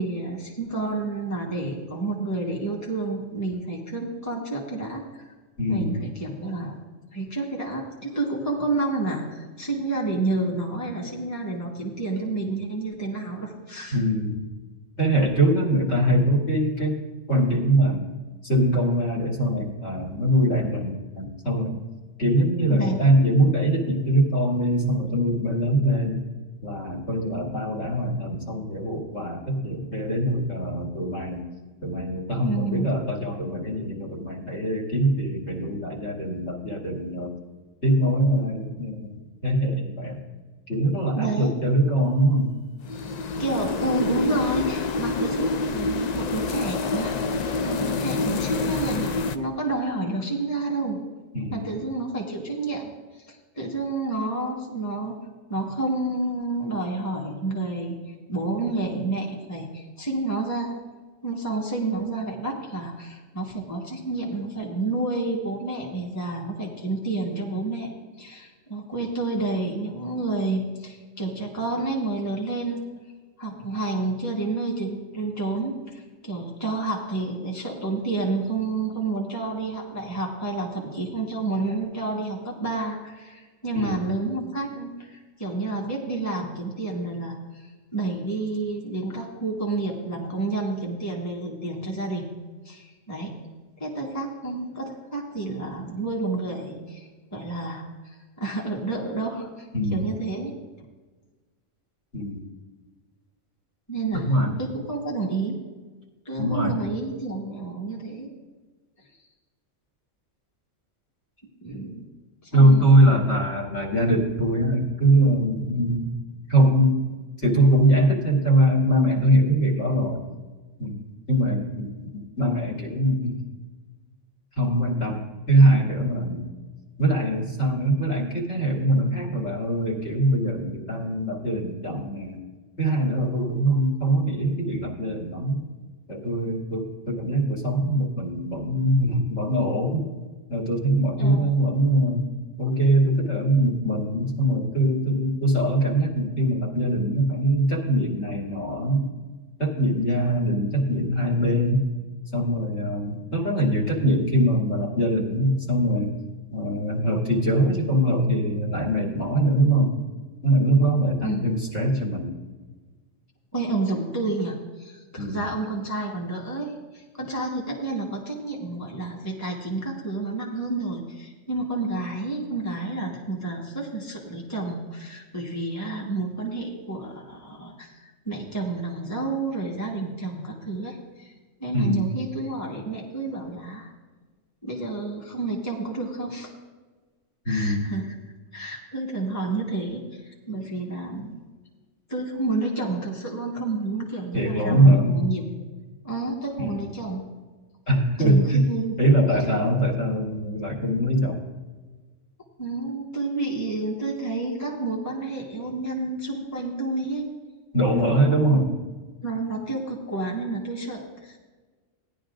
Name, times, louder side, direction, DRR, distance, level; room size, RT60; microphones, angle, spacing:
voice 1, 0.0-5.3 5.7-6.8 7.1-14.0 22.7-23.0 32.4-32.9 41.2-41.5 43.4-51.0 51.5-52.9 53.3-55.2 55.5-57.9 58.3-60.8 61.2-67.9 68.2-72.8 73.4-92.3 92.6-93.3 93.8-100.5 103.9-105.6 106.2-108.3 111.6-112.0 112.4-113.0 141.2-141.5 161.2-161.5 163.5-181.3 181.6-183.9 184.6-186.5 187.4-188.1 188.5-191.4 192.1-195.5 196.0-197.3 198.2-198.9 202.6-207.3 207.9-208.7 209.2-211.4, right 3 dB, 15° left, -2 dB, 1.4 m, -30 dB
voice 2, 5.6-6.0 13.9-14.4 15.0-17.0 17.3-18.0 18.4-21.8 22.2-26.2 26.6-31.4 31.8-37.3 37.8-39.1 39.4-40.2 40.7-42.5 51.3-51.8 83.7-84.1 99.7-100.2 102.1-102.4 104.1-104.6 106.4-106.8 112.5-116.1 116.5-117.0 117.4-120.2 120.8-121.0 121.3-123.4 124.6-125.2 125.5-126.5 127.0-132.4 132.8-135.6 136.1-140.0 140.5-142.3 142.6-149.0 149.6-151.9 152.3-156.1 156.5-159.9 160.4-162.3 165.2-165.5 181.7-182.0 187.5-187.8 194.3-195.2 196.6-196.9 197.9-198.6 199.0-201.4 207.7-208.7, right 1 dB, 60° left, -3 dB, 2.5 m, -22 dB
sound 1, 42.8-49.4, left 3 dB, 80° left, 0.3 m, -27 dB
17.0 x 10.5 x 2.6 m, 1.3 s
omnidirectional pair, 1.3 m